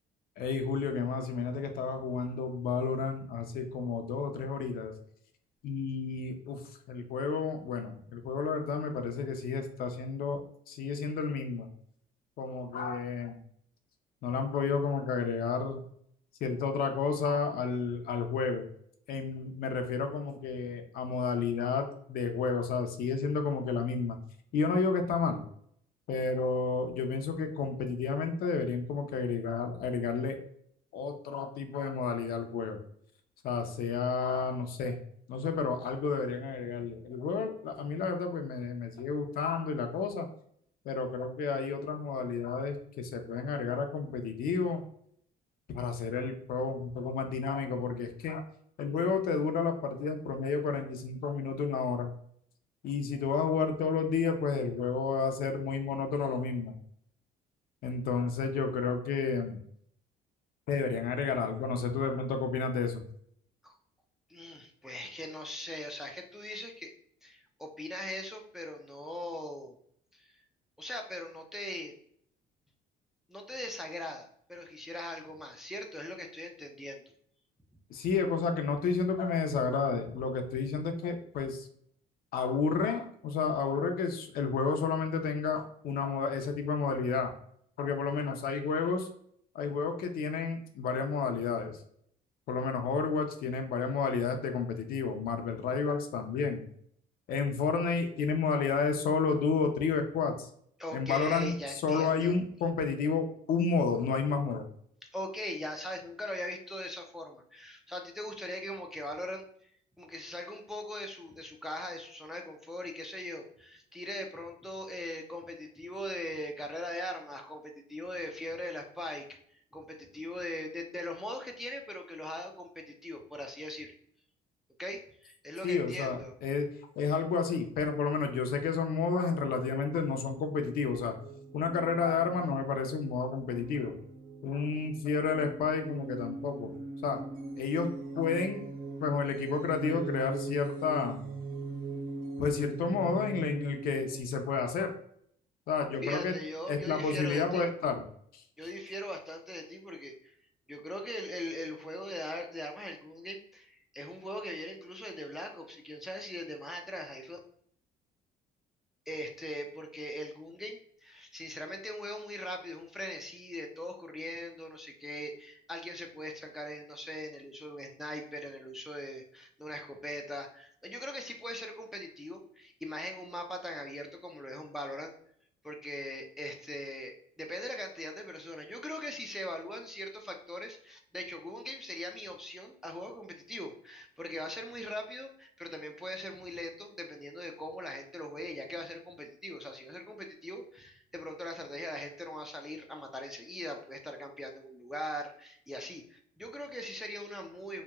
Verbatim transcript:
Hey Julio, ¿qué más? Imagínate que estaba jugando Valorant hace como dos o tres horitas y uf, el juego, bueno, el juego la verdad me parece que sigue está siendo, sigue siendo el mismo, como que no le han podido como que agregar cierta otra cosa al, al juego. En- me refiero como que a modalidad de juego, o sea, sigue siendo como que la misma. Y yo no digo que está mal, pero yo pienso que competitivamente deberían como que agregar, agregarle otro tipo de modalidad al juego. O sea, sea, no sé, no sé, pero algo deberían agregarle. El juego, la- a mí la verdad, pues me, me sigue gustando y la cosa, pero creo que hay otras modalidades que se pueden agregar al competitivo para hacer el juego un poco más dinámico, porque es que el juego te dura las partidas en promedio cuarenta y cinco minutos, una hora. Y si tú vas a jugar todos los días, pues el juego va a ser muy monótono lo mismo. Entonces yo creo que deberían agregar algo. No sé tú de pronto qué opinas de eso. Mm, Pues es que no sé, o sea, es que tú dices que opinas eso, pero no, o sea, pero no te, no te desagrada, pero quisieras algo más, ¿cierto? Es lo que estoy entendiendo. Sí, es cosa que no estoy diciendo que me desagrade. Lo que estoy diciendo es que, pues, aburre, o sea, aburre que s- el juego solamente tenga una, moda- ese tipo de modalidad. Porque por lo menos hay juegos, hay juegos que tienen varias modalidades. Por lo menos Overwatch tiene varias modalidades de competitivo. Marvel Rivals también. En Fortnite tienen modalidades solo, dúo, trío, squads. En Ok, Valorant ya solo hay entiendo. un competitivo, un modo, no hay más modos. Ok, ya sabes, nunca lo había visto de esa forma. O sea, a ti te gustaría que como que Valorant, como que se salga un poco de su, de su caja, de su zona de confort y qué sé yo, tire de pronto eh, competitivo de carrera de armas, competitivo de fiebre de la Spike, competitivo de, de, de los modos que tiene, pero que los haga competitivos, por así decirlo. ¿Ok? Es lo que Sí, o sea, entiendo. es, es algo así, pero por lo menos yo sé que esos modos en relativamente no son competitivos. O sea, una carrera de armas no me parece un modo competitivo. Un Fiebre del Spy como que tampoco. O sea, ellos pueden, pues con el equipo creativo, crear cierta, pues cierto modo en el, en el que sí se puede hacer. O sea, yo creo que Fíjate, yo, es, yo la difiero de posibilidad puede ti. estar. Yo difiero bastante de ti porque yo creo que el, el- el juego de, ar- de armas, el Gun Game, es un juego que viene incluso desde Black Ops y quién sabe si desde más atrás. Ahí fue, este, porque el Gun Game, sinceramente, es un juego muy rápido, es un frenesí de todos corriendo, no sé qué. Alguien se puede estancar en, no sé, en el uso de un sniper, en el uso de, de una escopeta. Yo creo que sí puede ser competitivo y más en un mapa tan abierto como lo es un Valorant, porque este. Depende de la cantidad de personas. Yo creo que si se evalúan ciertos factores, de hecho, Gun Game sería mi opción a juego competitivo, porque va a ser muy rápido, pero también puede ser muy lento dependiendo de cómo la gente lo juegue, ya que va a ser competitivo. O sea, si va a ser competitivo, de pronto la estrategia de la gente no va a salir a matar enseguida, puede estar campeando en un lugar y así. Yo creo que sí sería una muy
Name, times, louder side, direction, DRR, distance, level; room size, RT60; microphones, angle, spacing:
voice 1, 0.4-4.9 5.6-11.7 12.4-13.4 14.2-15.8 16.4-18.7 19.1-24.2 24.5-25.4 26.1-30.4 30.9-32.8 33.4-35.0 35.3-40.3 40.8-44.8 45.7-48.4 48.8-52.1 52.8-56.8 57.8-59.6 60.7-63.0 77.9-81.7 82.3-87.3 87.8-89.1 89.5-91.8 92.5-96.7 97.3-100.5 100.9-101.5 101.8-104.7 125.6-126.7 127.0-131.2 131.5-133.9 134.4-136.7 137.0-137.2 137.6-137.9 138.2-138.6 139.0-141.3 142.4-144.9 145.7-146.3 146.7-148.0 148.3-148.4, left 5 dB, 60° left, 5 dB, 0.5 m, -31 dB
voice 2, 64.3-66.9 67.2-69.8 70.1-70.4 70.8-71.9 73.3-77.0 100.8-102.3 105.1-109.7 110.0-119.4 119.7-123.9 124.8-126.3 146.0-147.7 148.6-150.4 150.7-157.4 159.1-175.1 175.6-197.8, left 1 dB, ahead, 2 dB, 0.4 m, -41 dB
sound 1, 131.1-144.2, right 3 dB, 60° right, 0.6 m, -41 dB
2.9 x 2.1 x 2.3 m, 0.65 s
cardioid pair, 110°, 17 cm